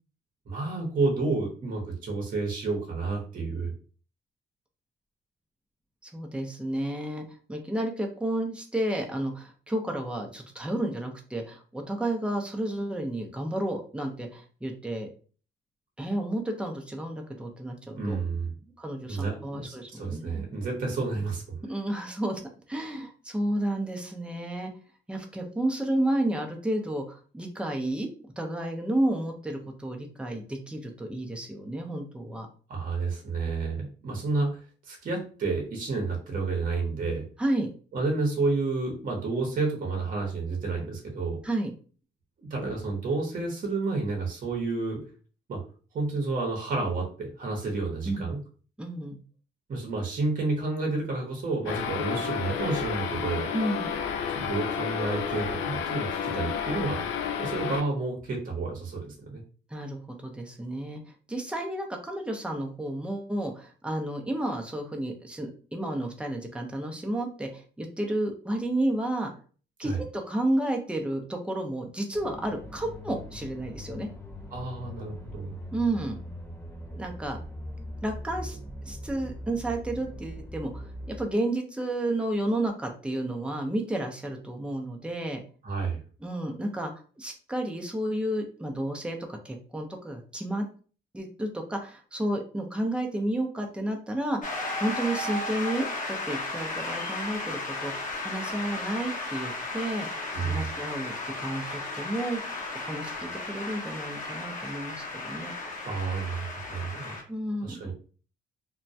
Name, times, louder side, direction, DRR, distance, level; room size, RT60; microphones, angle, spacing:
voice 1, 0.5-3.7 18.0-18.5 19.1-21.6 32.7-34.6 34.9-37.3 37.9-41.4 42.4-45.0 45.5-45.6 45.9-48.4 49.7-53.5 54.3-57.0 57.4-59.4 69.8-70.0 74.5-75.5 85.6-86.0 100.3-100.7 105.8-107.1 107.6-107.9, right 3 dB, 45° right, 0 dB, 0.8 m, -30 dB
voice 2, 6.0-7.2 7.5-15.1 16.0-18.2 18.8-20.5 21.6-22.4 22.7-24.7 25.1-28.1 28.4-32.5 37.4-37.7 41.4-41.7 48.1-48.2 48.8-49.2 53.5-53.9 59.7-61.0 61.3-69.3 69.8-74.1 75.7-76.2 76.9-77.4 78.0-78.6 78.9-85.4 86.2-86.9 87.2-90.6 91.1-94.5 94.8-95.9 96.3-100.1 100.4-102.4 102.8-105.5 107.3-107.9, right 1 dB, 5° right, 2 dB, 0.5 m, -31 dB
sound 1, 51.7-57.8, left 7 dB, 85° left, 0.4 m, -31 dB
sound 2, 72.1-81.2, left 1 dB, 10° left, 0.9 m, -41 dB
Shout / Cheering / Applause, 94.4-107.2, left 2 dB, 40° left, 0.8 m, -35 dB
2.2 x 2.2 x 2.6 m, 0.40 s
cardioid pair, 90°, 20 cm